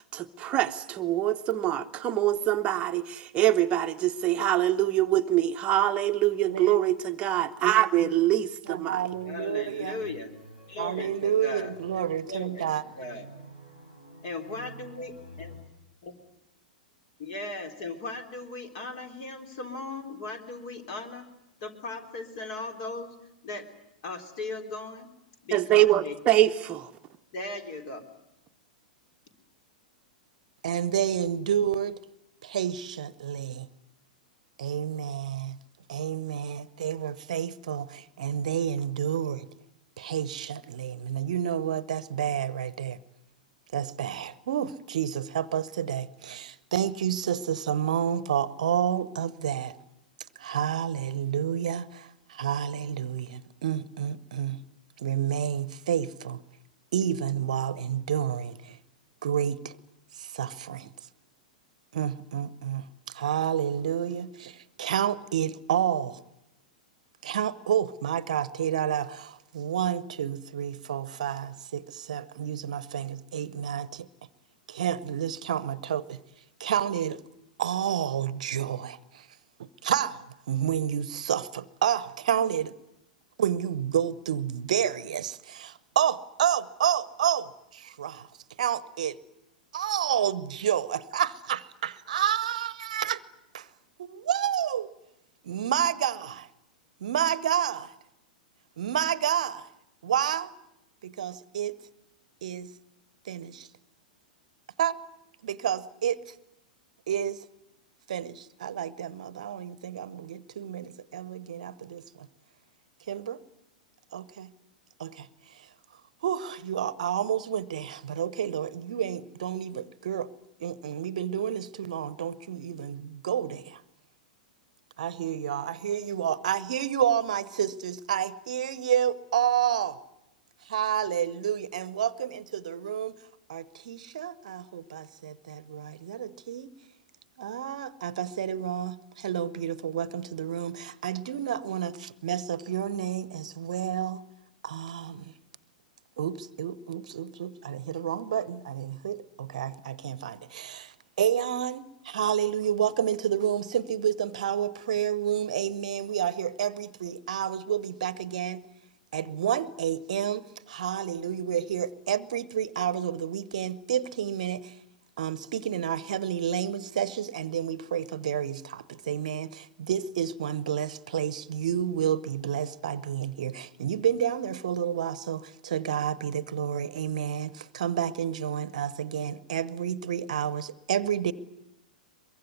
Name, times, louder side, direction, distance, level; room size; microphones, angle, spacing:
voice 1, 0.0-9.0 25.5-26.9, right 13 dB, 25° right, 0.9 m, -24 dB
voice 2, 6.5-6.8 7.4-7.5 8.0-8.1 8.7-10.0 10.8-12.8 30.6-32.0 32.4-33.7 34.6-35.6 35.9-39.5 40.0-43.0 43.7-49.7 50.4-54.6 55.0-56.4 56.9-58.8 59.2-59.7 60.1-60.9 61.9-66.2 67.2-74.1 74.7-76.2 76.6-77.2 77.6-79.3 79.6-82.7 83.4-88.3 88.6-89.2 89.7-93.2 93.5-93.7 94.0-94.9 95.4-96.5 97.0-97.9 98.8-99.7 100.0-100.5 101.0-101.8 102.4-102.7 103.3-103.7 104.8-105.0 105.4-106.2 107.1-107.4 108.1-112.3 113.1-113.4 114.1-114.5 115.0-115.3 115.5-115.7 116.2-120.3 120.6-123.8 125.0-130.0 130.6-133.1 133.5-136.7 137.4-144.2 144.6-145.3 146.2-158.6 159.1-164.7 165.2-181.3, right 9 dB, 60° right, 0.9 m, -30 dB
sound 1, 9.1-15.6, right 1 dB, 90° left, 7.5 m, -49 dB
voice 3, 9.2-10.3 10.7-11.7 12.3-13.3 14.2-15.6 16.0-16.1 17.2-21.3 21.6-23.2 23.4-23.7 24.0-25.1 25.4-26.2 27.3-28.0, left 2 dB, 45° left, 3.6 m, -37 dB
23.0 x 23.0 x 9.5 m
figure-of-eight pair, 100°, 4 cm